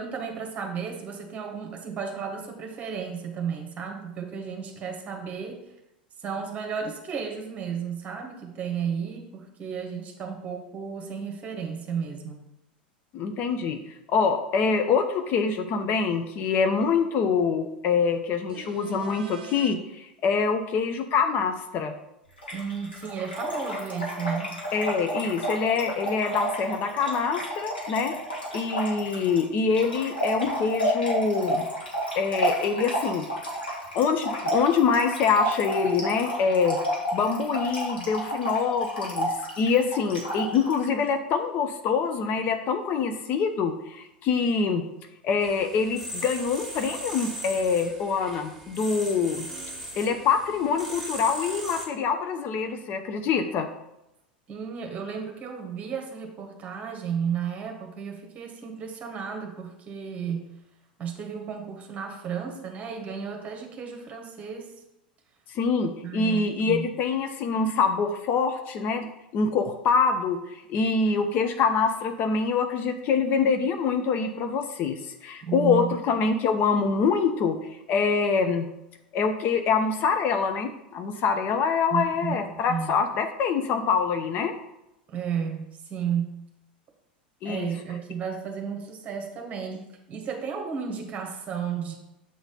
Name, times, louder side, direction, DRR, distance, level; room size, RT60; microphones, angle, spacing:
voice 1, 0.0-5.6 6.2-12.4 22.5-24.5 54.5-60.5 61.0-64.8 66.0-66.9 75.4-75.9 81.9-83.0 85.1-86.4 87.4-92.0, right 7 dB, 30° right, 3 dB, 1.4 m, -33 dB
voice 2, 13.1-13.8 14.1-21.9 24.7-28.2 28.5-31.6 32.1-33.3 33.9-36.8 37.1-44.8 45.2-49.4 50.0-53.7 65.5-77.6 77.9-78.7 79.1-84.5 87.4-87.7, left 5 dB, 40° left, 7 dB, 0.6 m, -25 dB
sound 1, 18.5-19.7 23.6-23.7, right 6 dB, 70° right, 0.6 m, -44 dB
Trickle dribble / Fill (with liquid), 22.4-40.8, equal, 80° left, 1.8 m, -31 dB
sound 2, 45.4-51.9, right 1 dB, ahead, 2.3 m, -38 dB
7.6 x 4.0 x 5.4 m, 0.86 s
figure-of-eight pair, 85°, 5 cm